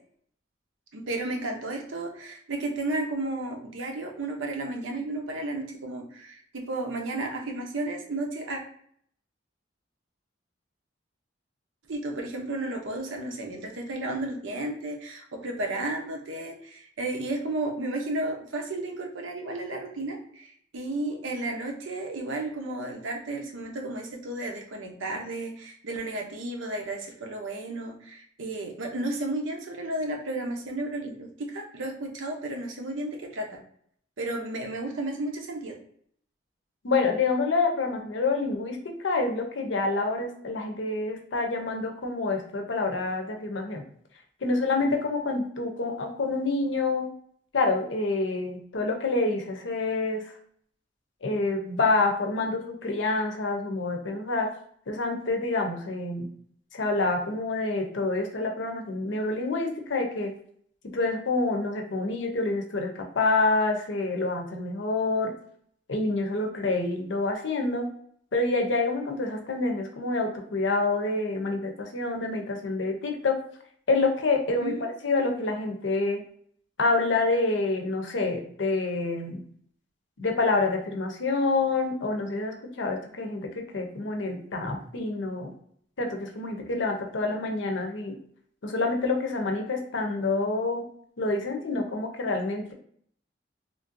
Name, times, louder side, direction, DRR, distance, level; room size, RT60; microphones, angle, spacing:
voice 1, 0.9-8.6 11.9-33.6 34.2-35.8 74.6-74.9, right 2 dB, 90° right, 2 dB, 0.7 m, -33 dB
voice 2, 36.8-43.8 44.4-47.1 47.5-50.2 51.2-54.5 54.9-56.3 56.7-60.3 60.9-65.3 65.9-67.9 68.3-73.4 73.9-74.8 75.0-76.2 76.8-79.4 80.2-85.5 86.0-88.2 88.6-90.9 91.2-92.7, left 3 dB, 75° left, 3 dB, 0.6 m, -27 dB
3.2 x 2.5 x 2.5 m, 0.63 s
head